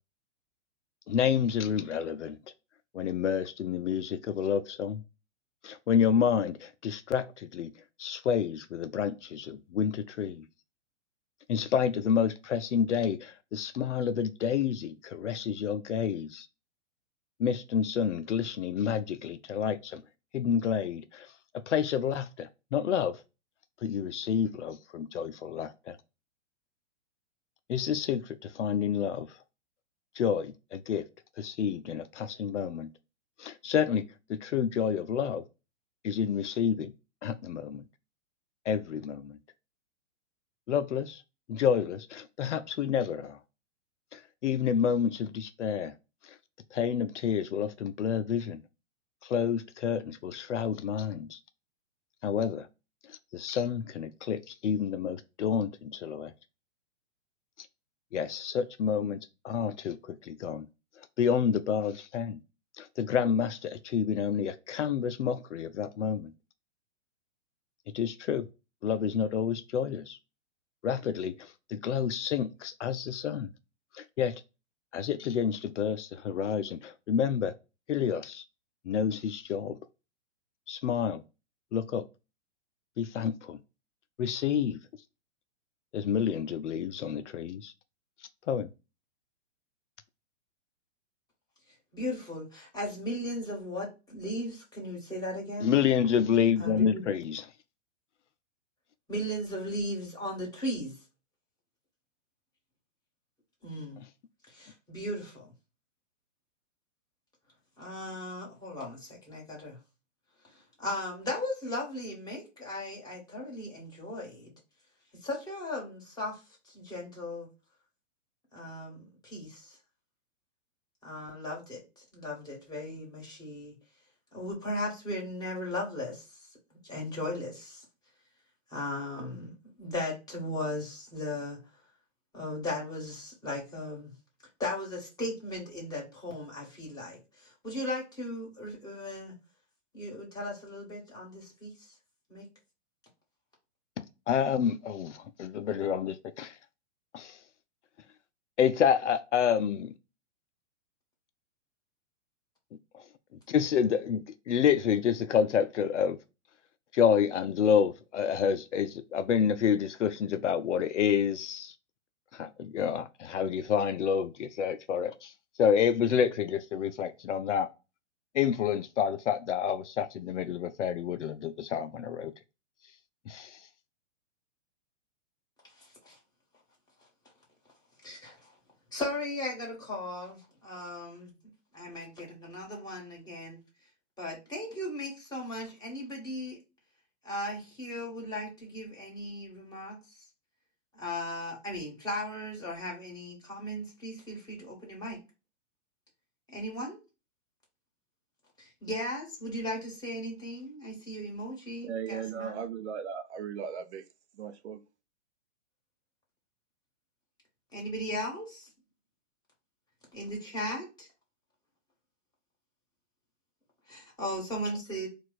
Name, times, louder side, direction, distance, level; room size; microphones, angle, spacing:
voice 1, 1.1-2.4 2.9-5.0 5.6-7.7 8.0-10.4 11.5-16.5 17.4-20.0 20.3-21.3 21.7-23.2 23.8-26.0 27.7-29.3 30.2-31.0 31.4-32.9 33.4-34.0 34.3-35.4 36.0-36.9 37.2-37.8 38.7-39.4 40.7-41.2 41.5-43.4 44.1-45.9 46.7-48.6 49.2-51.4 52.2-52.7 53.1-56.3 58.1-60.7 61.2-62.4 62.8-66.3 67.9-68.5 68.8-70.2 70.8-73.5 73.9-74.3 74.9-77.5 77.9-78.4 78.9-79.8 80.7-81.2 81.7-82.0 83.0-83.6 84.2-84.8 85.9-87.7 88.5-88.7 95.6-97.4 144.0-146.6 147.1-147.4 148.6-149.9 152.9-153.0 153.5-156.2 156.9-161.7 162.3-165.3 165.6-167.7 168.3-172.3 173.3-173.6, left 8 dB, 70° left, 0.5 m, -29 dB
voice 2, 91.9-95.8 96.6-97.0 99.1-101.0 103.6-104.0 104.5-105.5 107.8-109.8 110.4-114.5 115.2-117.5 118.5-119.8 121.0-123.7 124.3-126.5 126.8-127.8 128.7-131.6 132.3-134.2 134.6-139.3 139.9-141.9 142.3-142.5 175.6-176.2 178.0-178.6 178.9-183.6 184.2-186.6 187.2-190.0 190.9-195.2 196.5-197.0 198.6-202.6 207.7-208.7 210.1-211.1 213.9-215.1, left 1 dB, 10° left, 1.9 m, -37 dB
voice 3, 201.8-204.0 204.4-204.8, right 7 dB, 65° right, 0.7 m, -37 dB
4.4 x 2.5 x 4.0 m
hypercardioid pair, 125°, 37 cm